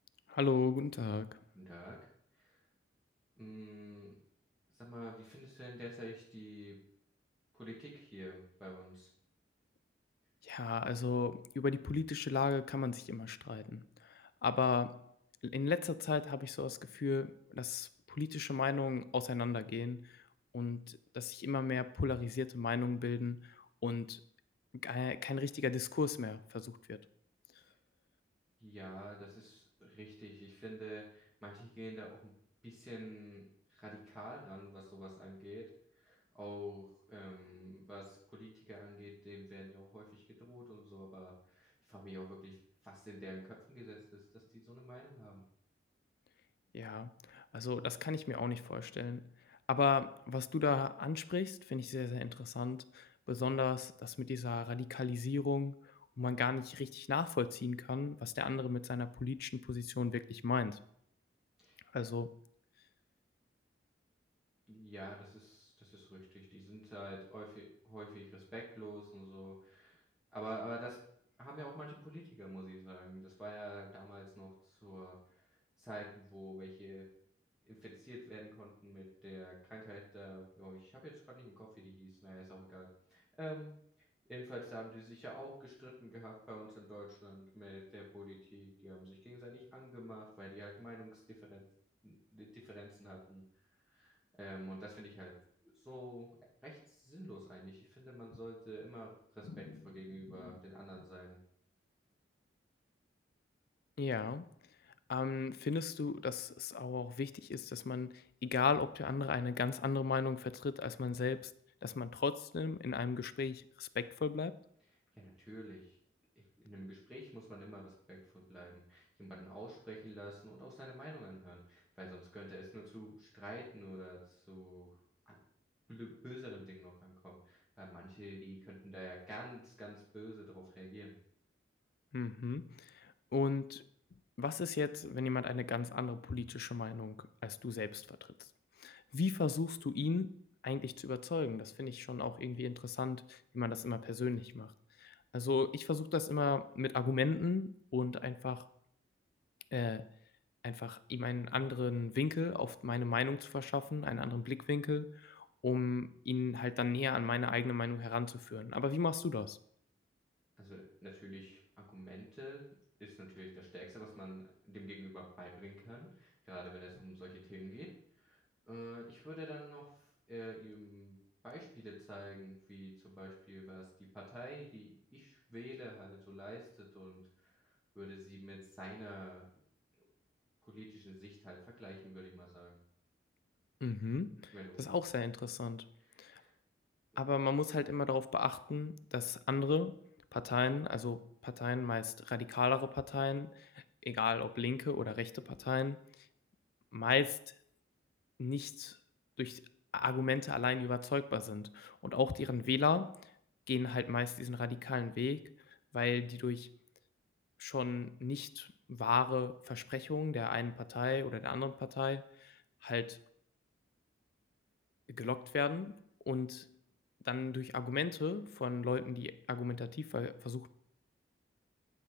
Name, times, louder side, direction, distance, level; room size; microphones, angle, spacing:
voice 1, 0.3-1.4 10.4-15.1 15.4-20.2 20.5-24.2 24.8-27.0 46.7-49.3 49.7-55.7 56.2-60.8 61.9-62.4 99.5-99.6 100.3-100.5 104.0-104.5 105.1-111.5 111.8-114.6 132.1-133.8 134.4-137.2 137.4-138.2 138.8-144.7 145.0-148.6 149.7-150.1 150.6-159.6 183.8-185.9 186.2-186.4 187.2-190.0 190.3-196.0 196.9-197.4 198.4-199.0 199.4-199.6 199.9-203.3 203.7-205.5 205.9-206.7 207.6-212.5 212.8-213.2 215.1-216.0 216.3-216.7 217.3-220.7, left 5 dB, 55° left, 0.4 m, -35 dB
voice 2, 1.5-2.1 2.4-2.6 3.4-4.1 4.7-6.8 7.5-9.1 27.6-27.7 28.6-32.3 32.6-42.6 42.8-45.4 61.6-61.8 64.7-70.0 70.3-71.0 71.4-77.1 77.6-83.7 84.3-91.6 92.0-93.4 93.9-95.3 95.6-101.4 115.1-116.0 116.3-125.0 125.3-125.4 125.9-131.2 160.6-162.7 163.0-171.2 171.4-179.5 180.6-182.8 184.5-184.9 186.0-186.5, equal, 5° right, 1.6 m, -50 dB
10.0 x 4.2 x 5.1 m
head